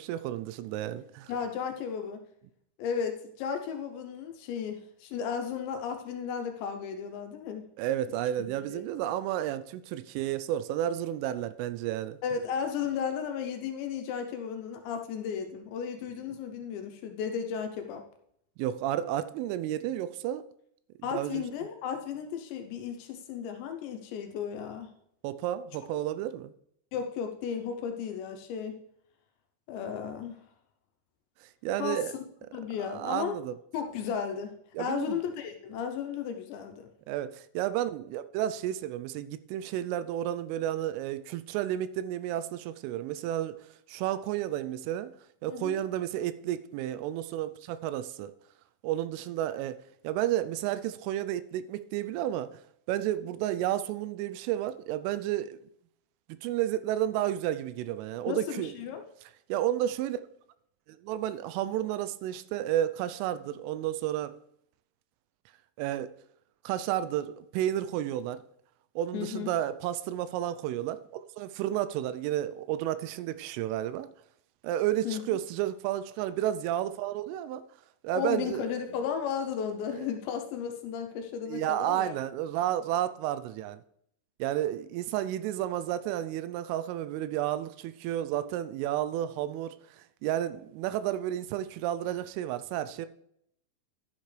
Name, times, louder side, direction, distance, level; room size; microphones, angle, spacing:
voice 1, 0.0-1.3 7.8-12.2 18.6-20.4 21.1-21.4 25.2-26.5 31.4-32.1 32.8-33.5 34.8-35.2 37.1-43.6 43.9-45.1 45.4-48.3 48.8-52.6 52.9-55.6 56.4-58.7 59.5-60.2 60.9-64.3 65.8-66.1 66.6-68.4 69.0-74.1 74.6-77.7 78.0-78.7 79.9-80.1 81.5-83.8 84.4-93.1, right 12 dB, 85° right, 3.1 m, -31 dB
voice 2, 1.3-2.2 2.8-7.7 8.4-8.8 12.2-18.0 21.0-24.9 26.9-28.8 29.7-30.4 31.8-32.0 32.5-33.4 33.7-36.9 45.5-45.8 58.3-59.0 69.1-69.5 75.0-75.2 78.1-82.0, left 7 dB, 75° left, 2.8 m, -34 dB
12.0 x 10.5 x 3.3 m
omnidirectional pair, 5.7 m